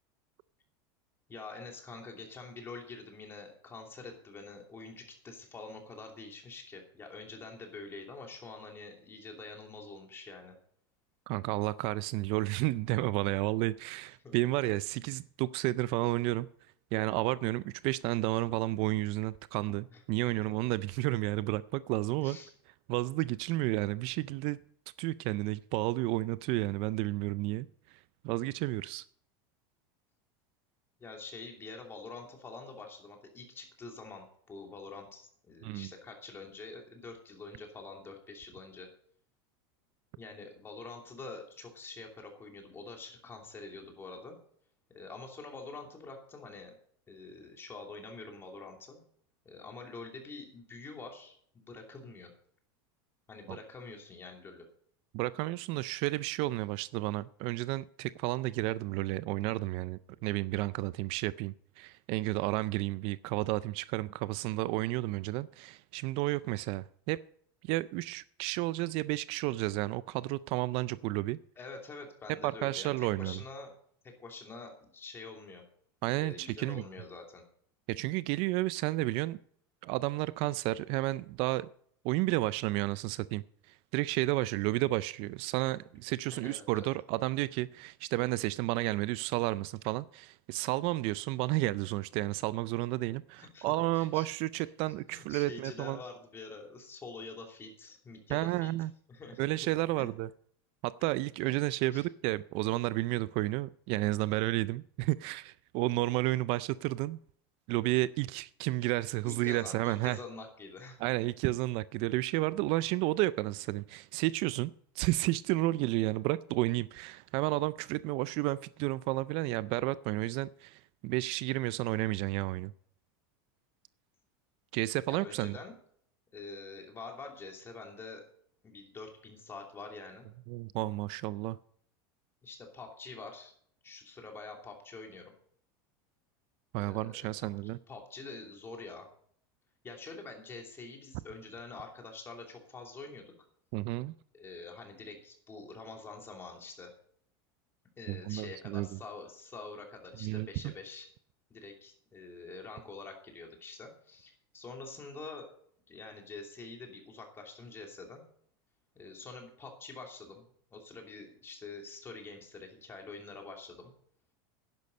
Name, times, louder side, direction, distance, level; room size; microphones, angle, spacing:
voice 1, 1.3-10.6 14.2-14.4 19.9-20.0 22.2-22.5 31.0-38.9 40.2-44.4 44.9-46.7 47.1-49.0 49.4-52.3 53.3-54.7 71.6-73.7 74.2-75.6 76.1-77.4 86.3-86.9 93.4-94.3 94.6-94.7 95.1-98.7 99.1-99.7 100.0-100.1 101.9-102.1 109.2-111.0 125.1-125.7 126.3-128.2 128.6-130.3 132.4-133.5 133.8-135.3 136.7-139.1 139.8-143.3 144.3-146.9 148.0-151.1 151.5-155.5 155.9-158.2 158.9-160.4 160.7-163.9, left 3 dB, 20° left, 2.9 m, -46 dB
voice 2, 11.3-16.5 16.9-22.4 22.9-24.6 25.0-27.7 28.2-29.0 35.6-35.9 53.5-53.6 55.1-67.2 67.6-71.4 72.4-73.4 76.0-76.8 77.9-79.4 79.8-81.7 82.0-96.0 98.3-98.9 99.4-100.3 100.8-107.2 107.7-110.2 111.0-122.7 124.7-125.6 130.5-131.6 136.7-137.8 143.7-144.1 148.1-148.9 150.2-150.7, right 18 dB, 50° right, 0.4 m, -31 dB
11.0 x 10.5 x 5.4 m
supercardioid pair, 145°, 13 cm